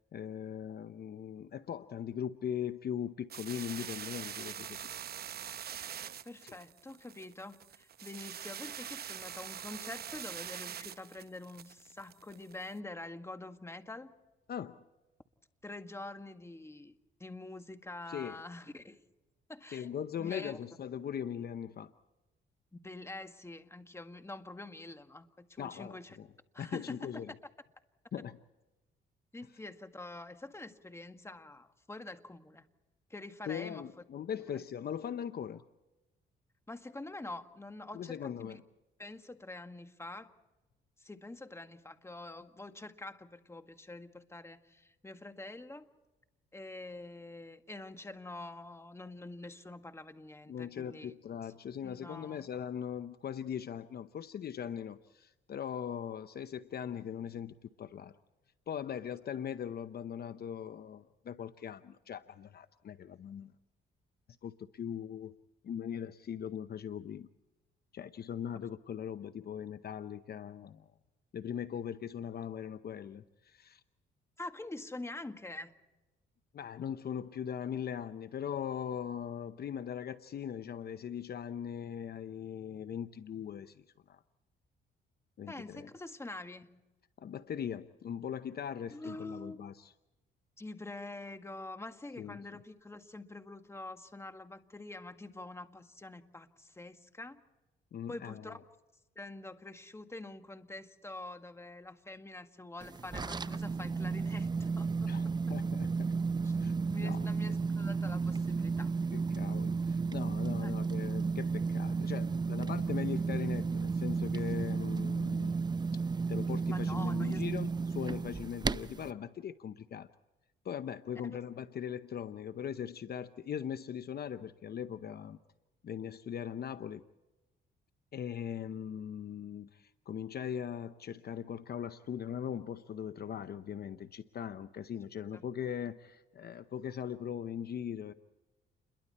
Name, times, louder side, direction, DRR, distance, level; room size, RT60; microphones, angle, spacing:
voice 1, 0.1-4.9 6.5-6.6 14.5-14.8 18.1-18.4 19.7-21.9 25.6-26.3 26.6-27.3 28.1-28.4 33.5-35.6 37.9-38.6 50.5-58.1 58.7-63.5 64.4-65.4 65.6-67.3 67.9-70.9 71.3-73.8 76.5-84.2 85.4-85.9 87.2-89.9 92.2-92.6 97.9-98.6 105.0-106.1 106.6-107.3 109.1-115.6 116.3-120.1 120.6-125.4 125.8-127.1 128.1-138.1, left 8 dB, 55° left, 11 dB, 0.8 m, -40 dB
sound 1, 3.3-12.7, right 9 dB, 55° right, 0.8 m, -44 dB
voice 2, 6.2-14.1 15.6-19.0 19.5-19.9 20.2-20.6 22.7-26.2 26.5-27.2 29.3-32.7 33.1-33.8 34.5-34.6 36.7-38.6 39.0-40.3 41.0-45.9 46.5-51.1 51.8-52.5 74.4-75.7 85.5-86.8 88.9-89.7 90.6-97.4 98.1-98.6 99.2-105.3 106.4-106.6 106.9-109.0 110.6-110.8 116.7-117.7 121.2-121.4 135.3-135.4, left 2 dB, 15° left, 7 dB, 1.8 m, -46 dB
sound 2, 102.8-119.1, right 4 dB, 20° right, 0.6 m, -33 dB
29.5 x 22.5 x 4.3 m, 1.1 s
cardioid pair, 90°, 20 cm